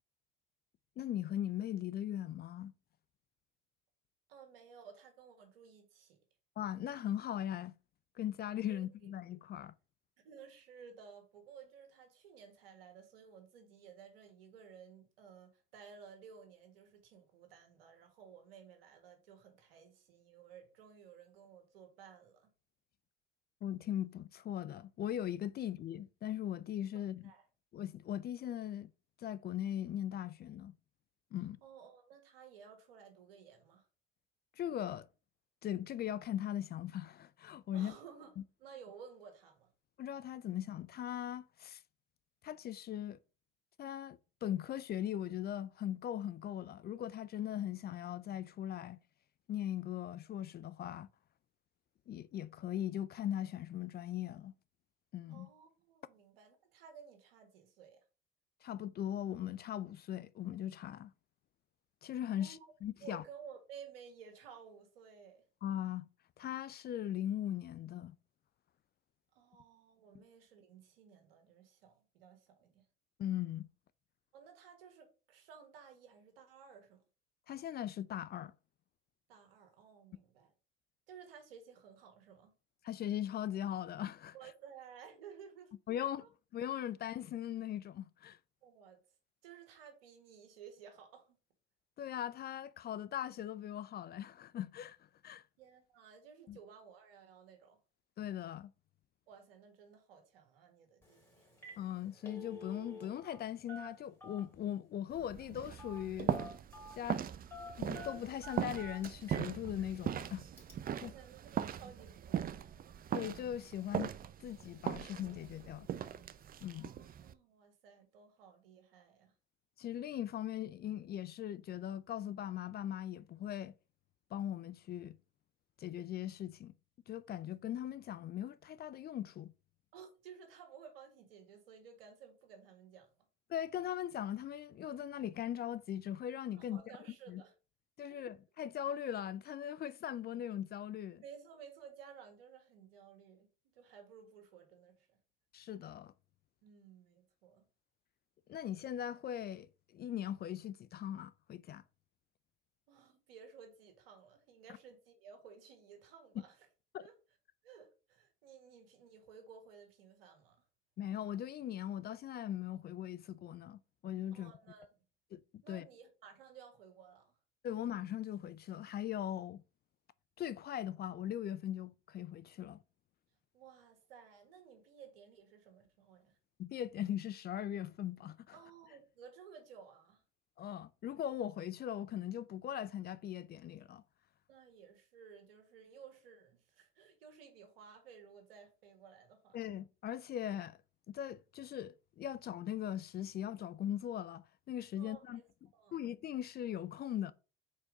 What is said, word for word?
那你和你妹离得远吗？哦，没有，他跟我住一起。哇，那很好呀，跟家里人住在一块儿。是的，不过就是他去年才来的，所以我自己也在这一个人呃待了六年，就是挺孤单的。然后我妹妹来了就很开心，因为终于有人跟我作伴了。我挺不错的。我有一个弟弟，但是我弟是，我我弟现在在国内念大学呢。嗯，哦哦，那他也要出来读个研吗？这个这这个要看他的想法。我现在那有问过他吗？不知道他怎么想。他他其实他本科学历我觉得很够很够了。如果他真的很想要再出来念一个硕士的话，也也可以，就看他选什么专业了。嗯。哦，明白。那他跟你差几岁呀？差不多，我们差五岁，我们就差，其实很哦，是很小我跟我妹妹也差五岁。啊。他是零五年的。哦，我妹是零七年的，就是小，比较小一点。嗯，哦，那她就是上大一还是大二是吗？他现在是大二。大二，哦，明白。就是她学习很好是吗？他学习超级好的。哇塞，不用不用担心那种。我就是她比你学习好。对啊，他考的大学都比我好嘞。天呐，就是九八五二幺幺那种。对的。哇塞，那真的好强啊，你的弟弟。嗯，所以就不用不用太担心他。就我我我和我弟都属于家都不太向家里人去求助的那种人。哇塞，那真的超级不错。对，就喜欢自己把事情解决掉。嗯，哦，哇塞，都好厉害呀。其实另一方面，因也是觉得告诉爸妈，爸妈也不会帮我们去解决这些事情，就感觉跟他们讲没有太大的用处。哦，就是他不会帮你解决，所以就干脆不跟他们讲了。对，跟他们讲了，他们又在那里干着急，只会让你更焦好像是虑，的。就是太焦虑了，他们会散播那种焦虑。没错没错，家长就是很焦虑，就还不如不说，真的是。是的。嗯，没错。那你现在会一年回去几趟啊？回家？啊，别说几趟了，应该是几年回去一趟吧。你你平你回国回的频繁吗？没有，我就一年，我到现在也没有回过一次国呢。我就准哦，那备，对。那你马上就要回国了。对，我马上就回去了，还有最快的话，我六月份就可以回去了。哇塞，那你毕业典礼是什么时候呀？毕业典礼是十二月份吧？哦，隔这么久啊。嗯，如果我回去了，我可能就不过来参加毕业典礼了。那也是，就是又是又是一笔花费，如果再飞过来的话。对，而且在就是要找那个实习，要找工作了，那个时间段哦，没不错。一定是有空的。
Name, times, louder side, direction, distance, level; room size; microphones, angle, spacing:
voice 1, 1.0-2.7 6.6-7.7 8.2-9.7 23.6-27.3 27.7-28.9 29.2-30.8 31.3-31.6 34.6-35.1 35.6-38.0 40.0-41.8 42.4-43.2 43.8-49.0 49.5-51.1 52.1-54.5 55.1-55.5 58.6-61.1 62.0-63.2 65.6-66.1 66.4-68.2 73.2-73.7 77.5-78.5 82.8-84.3 85.9-86.3 86.5-88.4 92.0-95.0 95.2-95.4 96.5-96.6 98.2-98.7 101.8-106.3 107.0-107.2 107.8-110.5 111.0-111.1 113.1-114.1 114.4-115.9 116.6-116.9 119.8-123.8 124.3-125.2 125.8-126.7 127.1-129.5 133.5-136.8 137.3-137.4 138.0-141.2 145.5-146.1 148.5-151.8 156.9-157.1 161.0-164.5 165.3-165.4 165.7-165.9 167.6-169.6 170.4-172.8 176.6-178.6 180.6-184.0 189.5-190.8 191.1-195.4 195.9-197.3, left 11 dB, 35° left, 0.4 m, -40 dB
voice 2, 4.3-6.2 8.7-9.1 10.2-22.5 27.2-27.5 31.6-33.9 37.7-38.3 38.6-39.7 55.3-58.0 62.4-62.6 63.0-65.4 69.3-72.9 74.3-77.0 79.3-80.5 81.1-82.5 84.3-85.7 86.0-86.3 88.6-89.0 89.4-91.4 95.6-97.8 99.3-101.5 110.9-112.6 116.7-119.3 129.9-133.1 136.6-137.5 138.1-138.3 141.2-143.5 143.7-145.2 146.6-147.7 152.9-156.7 157.0-157.1 157.6-160.6 164.3-164.9 165.6-167.3 173.5-176.3 178.5-180.2 184.5-189.6 195.0-195.4 195.7-196.1, right 7 dB, 80° right, 1.6 m, -56 dB
Telephone, 101.0-101.2 101.5-101.8 102.1-103.4 103.7-104.6 105.8-106.0 106.3-107.0 107.5-109.5 109.9-110.0 110.6-110.7, left 2 dB, 5° left, 2.9 m, -49 dB
sound 1, 105.1-117.3, right 9 dB, 30° right, 0.5 m, -40 dB
4.6 x 4.2 x 4.9 m
hypercardioid pair, 70°, 29 cm